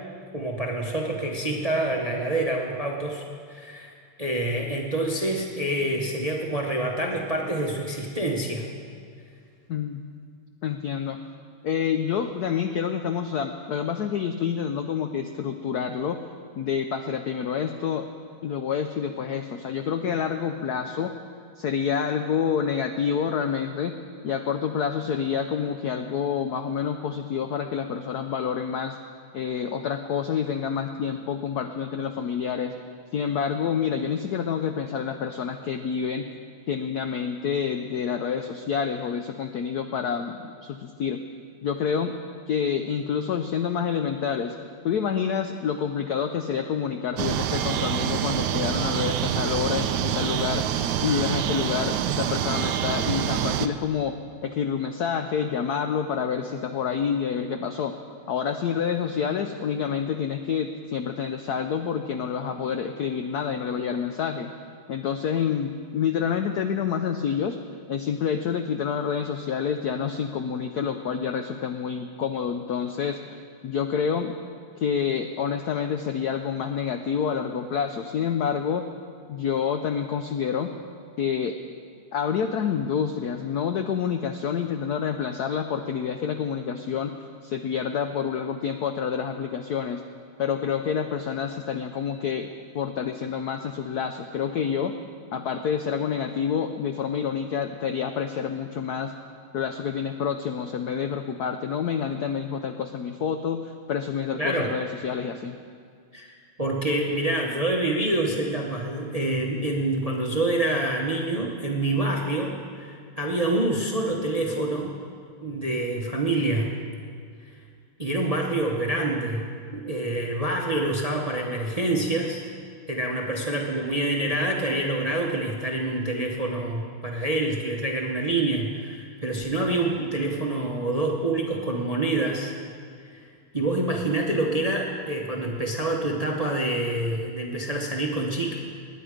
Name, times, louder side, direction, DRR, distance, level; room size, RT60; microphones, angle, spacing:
voice 1, 0.3-3.9 4.2-8.7 20.0-20.1 104.4-104.7 106.1-114.9 115.4-116.7 117.4-117.5 118.0-119.4 119.7-122.5 122.9-132.5 133.0-133.2 133.5-138.6, right 2 dB, 30° right, 0 dB, 0.6 m, -27 dB
voice 2, 9.7-10.0 10.6-11.2 11.6-16.2 16.6-18.1 18.4-21.2 21.6-24.0 24.2-29.0 29.3-32.7 33.1-36.2 36.7-41.2 41.6-42.2 42.5-44.5 44.8-50.6 51.0-57.9 58.3-64.5 64.9-67.6 67.9-74.3 74.8-78.8 79.3-80.7 81.2-81.6 82.1-87.1 87.4-90.0 90.4-94.9 95.3-99.1 99.5-105.6, left 7 dB, 85° left, 7 dB, 0.8 m, -28 dB
sound 1, 47.2-53.7, right 9 dB, 75° right, 0.9 m, -26 dB
19.5 x 9.4 x 5.0 m, 2.2 s
omnidirectional pair, 2.4 m